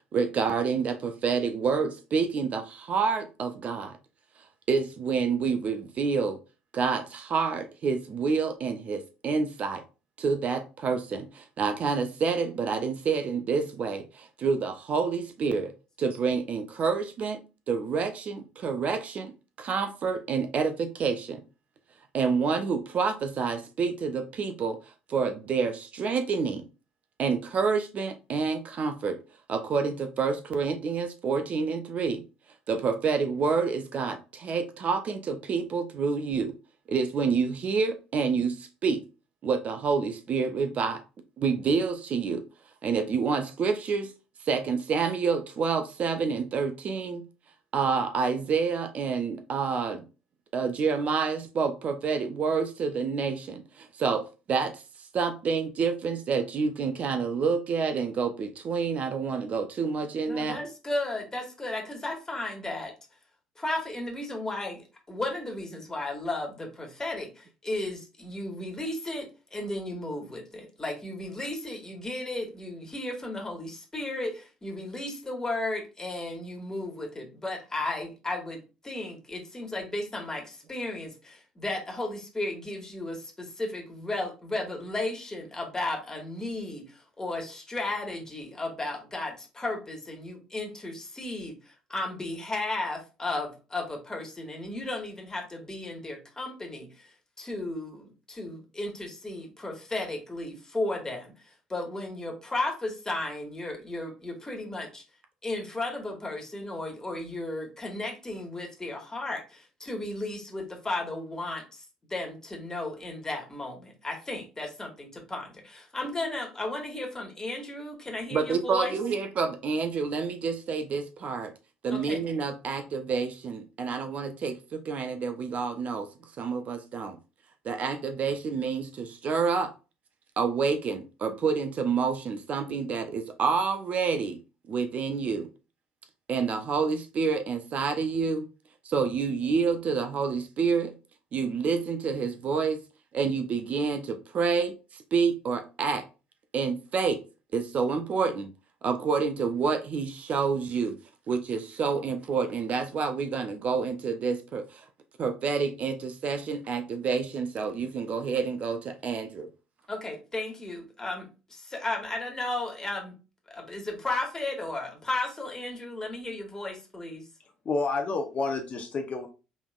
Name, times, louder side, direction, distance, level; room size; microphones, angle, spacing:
voice 1, 0.1-4.0 4.7-6.4 6.7-9.8 10.2-15.7 16.0-17.4 17.7-21.4 22.1-24.8 25.1-26.7 27.2-29.2 29.5-32.2 32.7-36.5 36.9-39.0 39.4-41.0 41.4-42.4 42.8-44.1 44.4-47.3 47.7-50.1 50.5-60.6 118.3-121.5 121.8-126.1 126.4-127.2 127.6-129.7 130.4-134.4 134.7-135.5 136.3-138.5 138.8-140.9 141.3-142.8 143.1-146.0 146.5-147.2 147.5-148.5 148.8-151.0 151.3-154.8 155.2-159.5, right 5 dB, 45° right, 0.7 m, -28 dB
voice 2, 60.3-62.9 63.6-105.0 105.4-111.8 112.1-118.9 121.9-122.2 159.9-163.1 163.5-167.3, left 2 dB, 20° left, 1.7 m, -34 dB
voice 3, 167.6-169.3, left 3 dB, 40° left, 0.9 m, -29 dB
5.2 x 3.4 x 2.4 m
hypercardioid pair, 55°, 3 cm